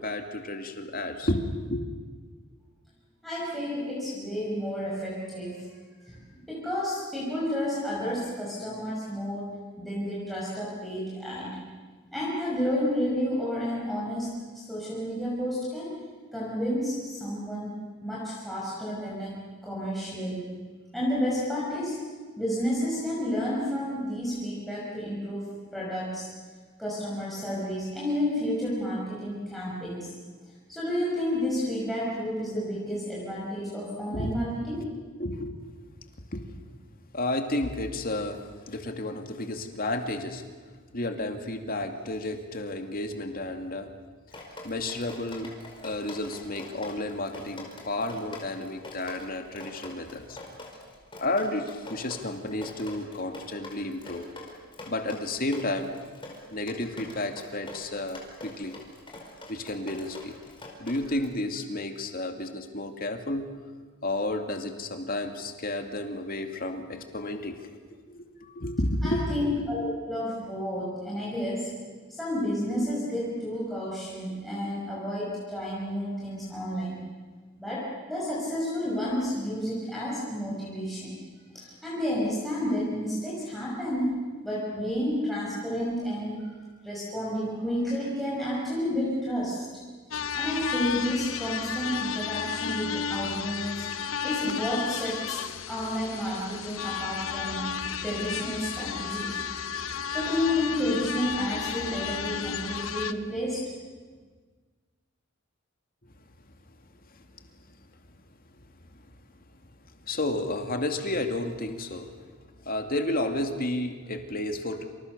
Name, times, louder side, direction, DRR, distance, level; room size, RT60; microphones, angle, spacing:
voice 1, 0.0-1.8 34.1-34.3 35.2-35.7 36.3-36.5 37.1-40.4 40.9-43.9 44.6-45.5 45.8-50.4 51.2-54.2 54.8-55.9 56.5-58.7 59.5-60.3 60.8-63.5 64.0-67.7 68.1-69.2 107.2-107.3 110.1-112.1 112.6-114.8, left 1 dB, 45° left, 6 dB, 2.5 m, -31 dB
voice 2, 3.2-5.7 6.0-11.6 12.1-15.9 16.3-20.5 20.9-22.0 22.4-25.5 25.7-26.3 26.8-30.1 30.7-34.8 69.0-71.7 72.1-77.0 77.6-81.2 81.5-86.6 86.8-89.6 90.1-93.9 94.2-95.4 95.7-97.7 98.0-99.4 100.1-103.6, equal, ahead, -7 dB, 6.3 m, -31 dB
Drip, 44.3-61.3, left 2 dB, 25° left, 5.1 m, -44 dB
sound 1, 90.1-103.1, left 7 dB, 70° left, 1.2 m, -33 dB
28.0 x 27.5 x 6.9 m, 1.5 s
head